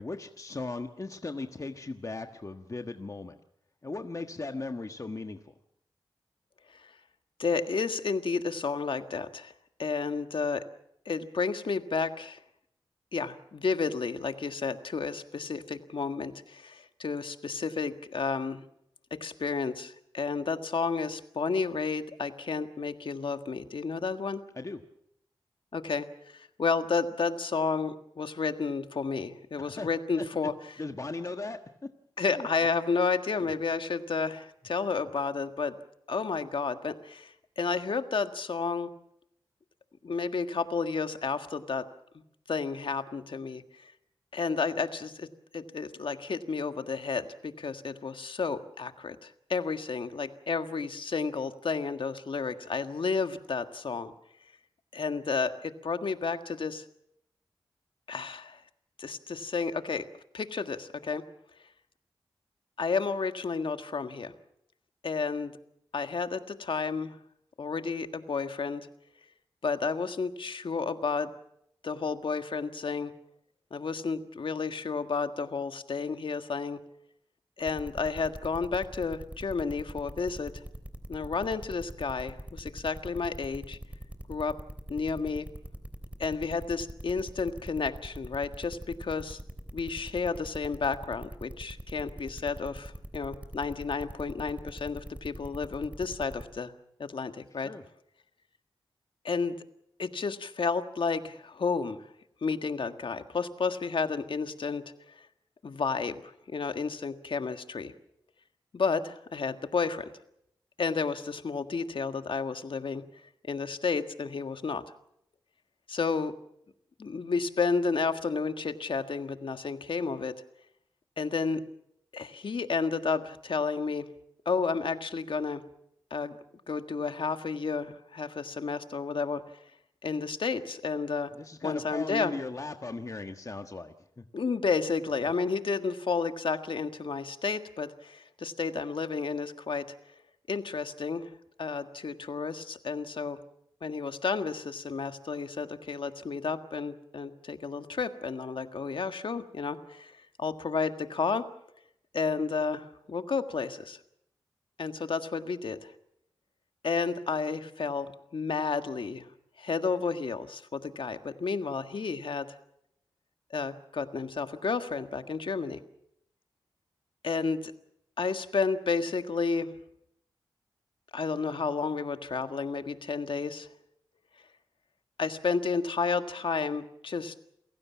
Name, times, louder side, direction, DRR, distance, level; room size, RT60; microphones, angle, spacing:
voice 1, 0.0-3.4 3.8-5.4 24.5-24.8 29.6-29.9 30.2-30.3 30.8-31.6 32.4-32.5 33.4-33.5 97.5-97.8 131.4-134.2, left 3 dB, 35° left, 6 dB, 1.4 m, -37 dB
voice 2, 7.4-9.5 9.8-10.6 11.0-12.4 13.1-18.6 19.2-24.4 25.7-26.0 26.3-30.8 32.2-35.8 36.1-38.9 40.0-41.9 42.5-43.9 44.3-45.3 45.5-54.1 54.9-56.8 58.1-58.6 59.0-60.0 60.3-61.2 62.8-64.3 65.0-65.5 65.9-67.2 67.6-68.9 69.6-71.3 71.8-73.1 73.7-76.8 77.6-80.5 81.1-83.8 84.3-84.5 84.9-85.5 86.2-89.4 89.7-96.7 97.0-97.7 99.2-99.5 100.0-102.0 102.4-104.8 105.6-107.9 108.7-110.1 110.8-113.0 113.4-114.8 115.9-116.3 117.0-120.3 121.2-121.6 122.1-124.1 124.4-125.6 126.1-126.4 126.7-129.4 130.0-131.3 131.6-132.3 134.3-139.8 140.5-141.3 141.6-143.4 143.8-151.4 152.1-154.0 154.8-155.9 156.8-159.3 159.6-162.5 163.5-165.8 167.2-167.7 168.2-169.7 171.1-173.7 175.2-177.3, left 5 dB, 65° left, 8 dB, 1.7 m, -31 dB
sound 1, 77.7-96.4, right 1 dB, 15° right, 3.6 m, -42 dB
28.5 x 16.5 x 7.3 m, 0.74 s
cardioid pair, 60°, 9 cm